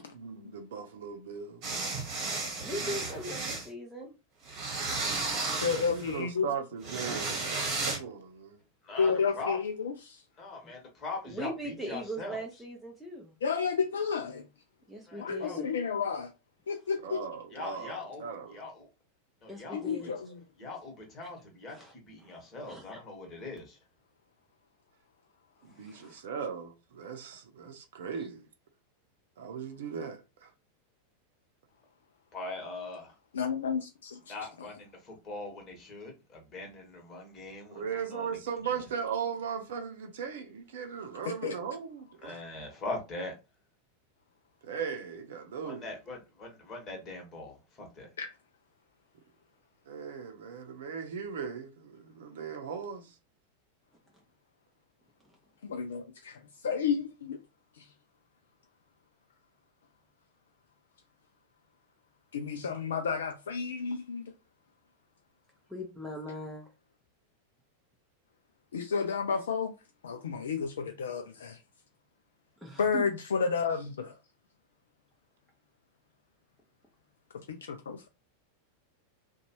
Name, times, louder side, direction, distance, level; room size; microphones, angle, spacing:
voice 1, 0.1-1.6 2.0-2.1 5.6-8.6 17.0-18.6 25.6-28.5 29.4-30.5 37.7-42.4 44.6-45.8 49.9-53.1, right 7 dB, 60° right, 0.6 m, -38 dB
sound 1, 1.6-3.7 4.5-6.2 6.8-8.0, right 3 dB, 40° right, 1.1 m, -33 dB
voice 2, 2.6-4.1 9.0-9.2 10.6-10.7 11.3-13.3 14.9-15.7 19.5-20.2 21.7-21.9 22.2-23.0 25.7-26.2 28.1-28.3 65.7-66.7 72.6-73.0, equal, ahead, 0.7 m, -40 dB
voice 3, 5.6-6.5 9.0-10.2 13.4-14.5 15.2-16.3 16.7-17.3 19.7-20.4 33.3-34.3 41.2-41.6 48.2-48.3 55.6-57.4 57.7-57.9 62.3-64.3 68.7-69.7 70.0-71.6 72.8-74.2 77.3-78.1, left 5 dB, 65° left, 0.3 m, -31 dB
voice 4, 8.8-9.6 10.4-12.4 15.1-15.6 17.5-18.9 19.4-20.1 20.6-23.8 32.3-33.1 34.3-38.4 38.7-38.8 42.2-43.3 45.6-48.1, left 3 dB, 25° left, 1.3 m, -41 dB
2.6 x 2.2 x 2.9 m
figure-of-eight pair, 90°, 0 cm